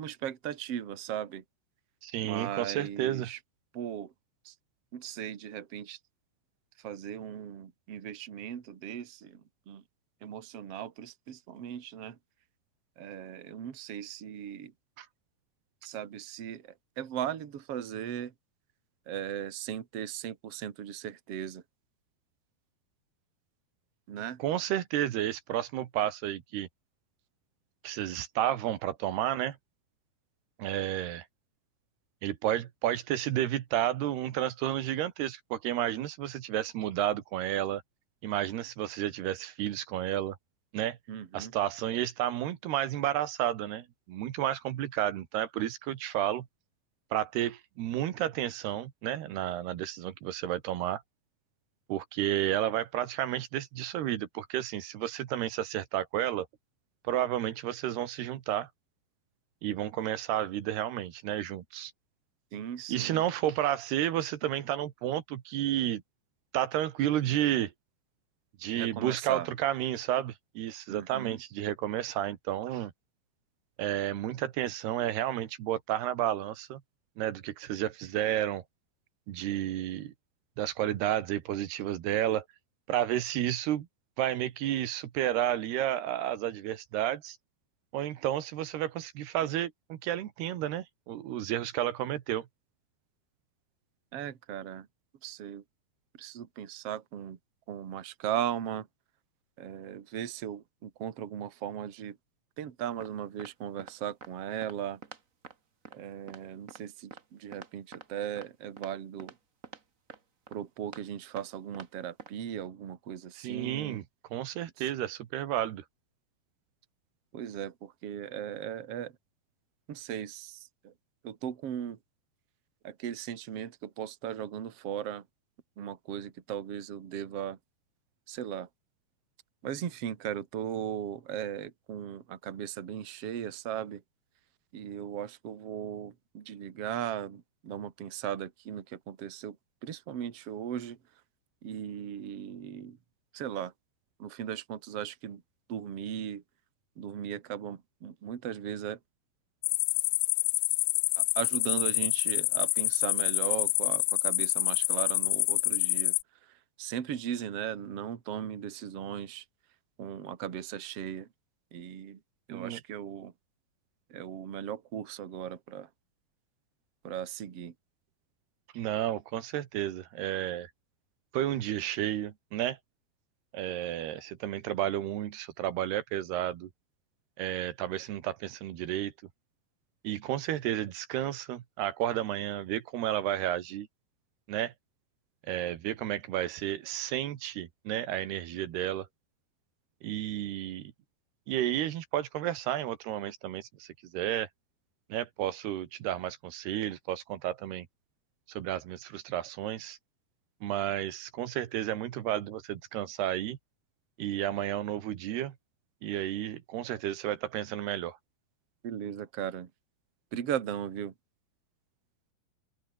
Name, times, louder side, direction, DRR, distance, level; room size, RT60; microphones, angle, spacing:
voice 1, 0.0-1.4 2.2-3.4 3.7-4.1 4.4-4.5 4.9-6.0 6.8-9.4 9.7-9.8 10.2-12.2 13.0-14.7 15.8-18.3 19.1-21.6 24.1-24.4 41.1-41.5 62.5-63.2 68.7-69.5 70.9-71.4 94.1-94.9 95.2-95.6 96.2-97.4 97.7-98.9 99.6-102.2 102.6-105.0 105.9-109.3 110.5-114.0 114.8-114.9 117.3-119.1 119.9-120.9 121.2-122.0 122.8-125.2 125.8-127.6 128.3-128.7 129.6-134.0 134.7-139.6 139.8-141.0 141.6-143.0 143.3-143.7 144.2-145.4 145.7-146.4 147.0-149.0 151.2-156.2 156.4-159.4 160.0-161.3 161.7-162.2 162.5-163.3 164.1-165.9 167.0-167.7 208.8-209.7 210.3-211.1, right 10 dB, 45° right, 2.5 m, -37 dB
voice 2, 2.0-3.3 15.0-15.1 24.4-26.7 27.8-29.6 30.6-31.3 32.2-37.8 38.2-40.4 40.7-41.0 41.3-46.5 47.1-51.0 51.9-56.5 57.1-58.7 59.6-61.9 62.9-66.0 66.5-67.7 68.6-72.9 73.8-76.8 77.2-78.6 79.3-80.1 80.6-82.5 82.9-83.9 84.2-87.4 87.9-92.5 113.4-114.0 114.3-115.8 162.5-162.8 168.7-170.7 171.3-172.8 173.5-176.7 177.4-179.1 180.0-183.9 184.5-184.7 185.5-189.1 190.0-190.9 191.5-194.5 195.1-197.9 198.5-200.0 200.6-203.6 204.2-205.6 206.0-208.2, right 12 dB, 85° right, 3.6 m, -31 dB
sound 1, 103.0-103.1 103.4-103.5 103.8-103.9 104.2-104.3 104.6-104.8 105.0-105.2 105.4-105.5 105.9-106.0 106.3-106.4 106.7-106.8 107.1-107.2 107.5-108.1 108.4-108.5 108.8-108.9 109.2-109.4 109.6-109.8 110.1-110.2 110.5-110.6 110.9-111.0 111.4-111.5 111.7-111.9 112.2-112.3, right 5 dB, 60° right, 0.8 m, -46 dB
sound 2, 149.6-156.2, left 23 dB, 85° left, 2.1 m, -27 dB
open air
omnidirectional pair, 4.5 m